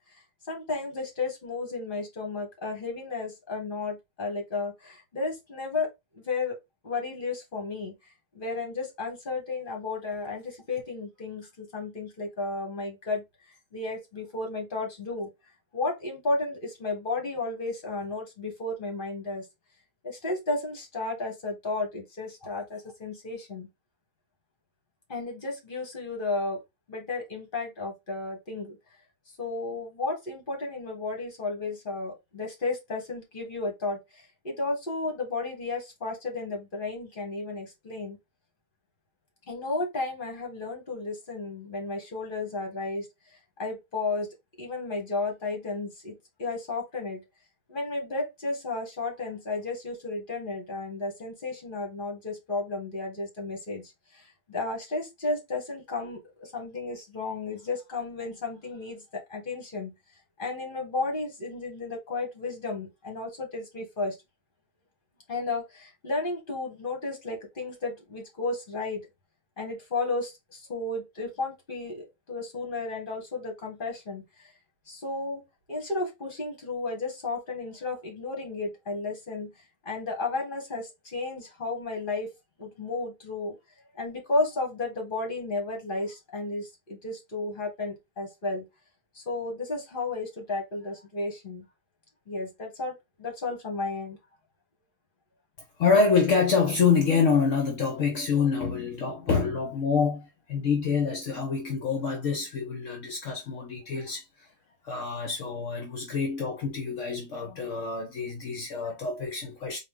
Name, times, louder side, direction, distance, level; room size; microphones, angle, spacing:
voice 1, 0.1-5.9 6.1-6.6 6.8-15.3 15.7-19.5 20.0-23.7 25.1-26.6 26.9-28.8 29.4-38.2 39.5-44.3 44.6-47.2 47.7-59.9 60.4-64.2 65.3-69.1 69.6-74.5 74.8-75.4 75.7-82.3 82.6-83.5 83.9-88.7 89.1-91.7 92.3-94.2, left 3 dB, 35° left, 1.7 m, -33 dB
voice 2, 95.8-104.5 104.8-109.8, left 5 dB, 60° left, 1.0 m, -26 dB
4.1 x 2.6 x 3.5 m
omnidirectional pair, 1.5 m